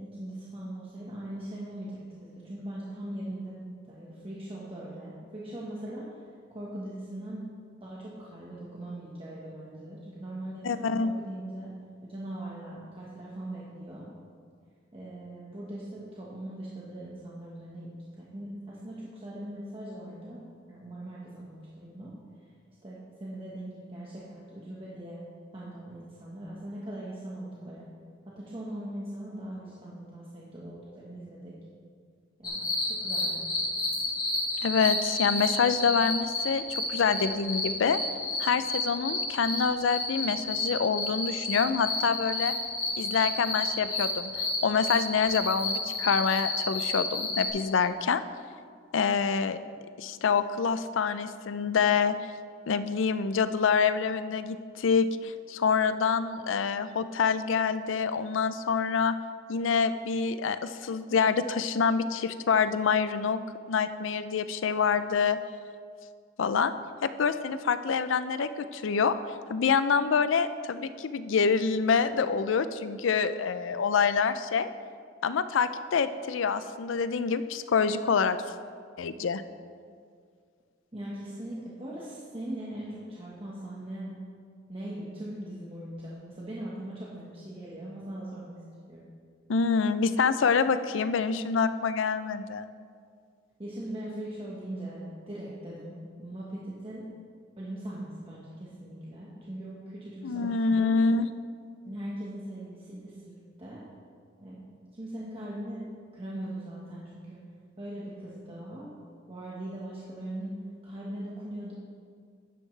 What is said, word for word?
ikincisi falan olsaydı aynı şey olmayacaktı bizde. Çünkü bence tam yerinde bitti. Hani Freak Show da öyle. Freak Show mesela korku dizisinden daha çok kalbe dokunan bir hikâyeydi bence. Çünkü normalde insan Evet. korku deyince canavarlar, katiller falan bekliyor. Eee, burada işte toplumun dışladığı insanlar üzerine gitmişler. Aslında çok sade bir mesaj vardı. Yani umarım herkes anlamıştır bunu. İşte senin de dediğin gibi gerçek hayatta ucube diye adlandırılan insanlar aslında ne kadar insan oldukları, hatta çoğu normal insanın daha vicdanlı, daha sevgi dolu olduklarını izledik. Ya çok güzeldi. Evet, yani mesaj da vermesi çok güzel dediğin gibi. Her sezonun kendine özel bir mesajı olduğunu düşünüyorum. Hatta böyle izlerken ben şey yapıyordum. O mesaj ne acaba, onu bir çıkarmaya çalışıyordum hep izlerken. Ee, işte o akıl hastanesinde, ne bileyim cadılar evrenine gittik. Sonradan e, otel geldi. Ondan sonra yine bir e, ıssız yerde taşınan bir çift vardı. Myronok Nightmare diye bir şey vardı falan. Hep böyle seni farklı evrenlere götürüyor. Bir yandan böyle tabii ki bir gerilme de oluyor çünkü e, olaylar şey. Ama takip de ettiriyor aslında, dediğin gibi psikolojik olarak süreci. Yani kesinlikle. Bu arada senin en çok çarpan sahne neydi tüm dizi boyunca? Mesela benim aklıma çok net bir şey geliyor ama sana da sormak istiyorum. Hmm, bir sen söyle bakayım, benim şimdi aklıma gelmedi. Ya şimdi ben Freak Show deyince direkt dedim. Muppet'in ölüm sahnesi bence kesinlikle. Çünkü o küçücük saf kız Hmm, hani herkesin sevgilisiydi sirkte. Yani kimsenin kalbini kıramıyordu zaten çünkü öyle bir kızdı o. Varlığıyla başkalarının kalbine dokunuyordu.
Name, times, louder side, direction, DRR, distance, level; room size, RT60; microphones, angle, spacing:
voice 1, 0.0-6.0 6.5-7.5 7.8-11.7 12.0-14.1 14.9-17.9 18.2-20.4 20.7-22.1 22.8-25.2 25.5-27.9 28.3-31.6 32.4-33.5 80.9-84.1 84.7-88.5 88.9-89.0 93.6-97.1 97.6-100.5 100.8-100.9 101.8-103.8 104.4-104.6 104.9-105.9 106.1-107.4 107.8-108.9 109.3-111.7, right 1 dB, 30° right, -6 dB, 1.3 m, -40 dB
voice 2, 10.6-11.1 34.6-38.0 38.4-42.5 43.0-48.2 48.9-49.6 50.0-52.1 52.7-59.1 59.5-63.4 63.7-65.4 66.4-66.7 67.0-69.1 69.5-74.7 75.2-78.4 79.0-79.4 89.5-92.7 100.2-101.3, left 5 dB, 75° left, 12 dB, 0.5 m, -26 dB
sound 1, 32.4-47.5, left 2 dB, 20° left, 2.0 m, -31 dB
11.0 x 9.7 x 3.3 m, 2.1 s
head